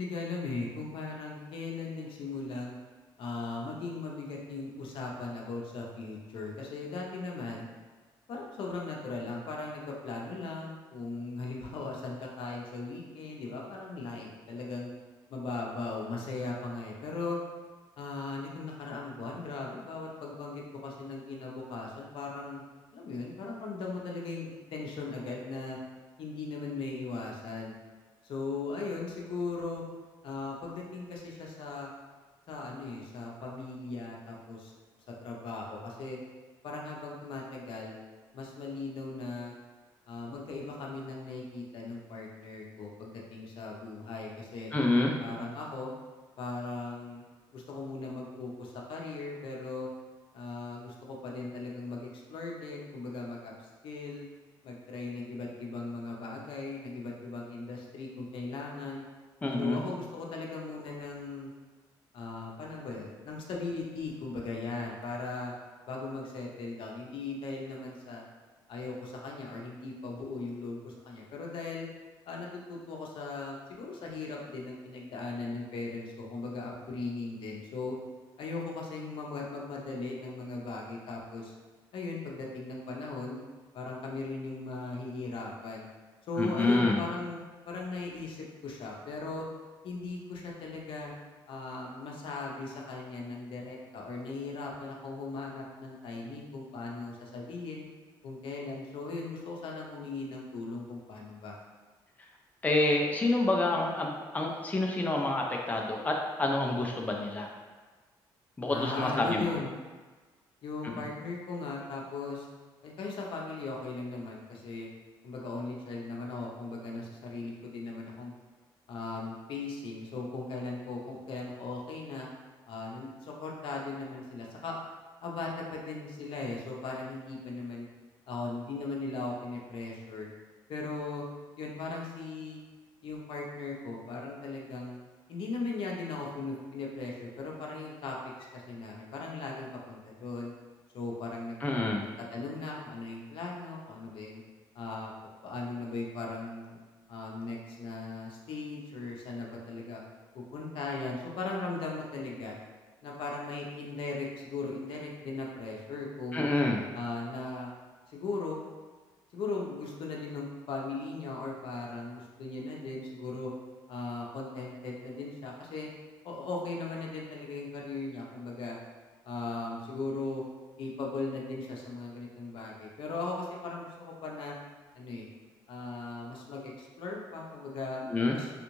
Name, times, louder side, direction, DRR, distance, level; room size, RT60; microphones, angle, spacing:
voice 1, 0.0-2.8 3.2-7.7 8.3-14.9 15.3-17.4 18.0-22.6 22.9-25.8 26.2-27.8 28.2-29.8 30.2-31.9 32.5-34.7 35.1-36.2 36.6-37.9 38.3-39.5 40.1-44.7 45.2-45.9 46.4-47.2 47.5-49.9 50.3-53.5 53.8-54.2 54.6-59.0 59.6-61.5 62.1-65.5 65.9-68.2 68.7-71.9 72.3-77.9 78.4-81.5 81.9-83.4 83.7-85.9 86.3-89.5 89.8-91.1 91.5-97.9 98.2-101.6 108.7-109.7 110.6-112.5 112.8-114.9 115.2-118.3 118.9-122.3 122.7-124.8 125.2-127.9 128.3-130.3 130.7-131.2 131.6-132.6 133.0-135.0 135.3-138.2 138.5-140.5 140.9-141.6 142.2-144.4 144.7-145.1 145.4-146.8 147.1-150.0 150.3-152.6 153.0-156.5 156.9-157.7 158.1-158.6 159.3-163.5 163.9-165.9 166.2-168.8 169.2-170.4 170.8-174.6 174.9-175.3 175.7-178.0 178.3-178.5, left 3 dB, 65° left, -1 dB, 0.6 m, -38 dB
voice 2, 44.7-45.1 59.4-59.8 86.4-87.0 102.6-107.5 108.6-109.5 110.8-111.1 141.6-142.0 156.3-156.8 178.1-178.4, left 2 dB, 15° left, 0 dB, 0.5 m, -28 dB
3.4 x 2.4 x 3.0 m, 1.3 s
supercardioid pair, 70°, 9 cm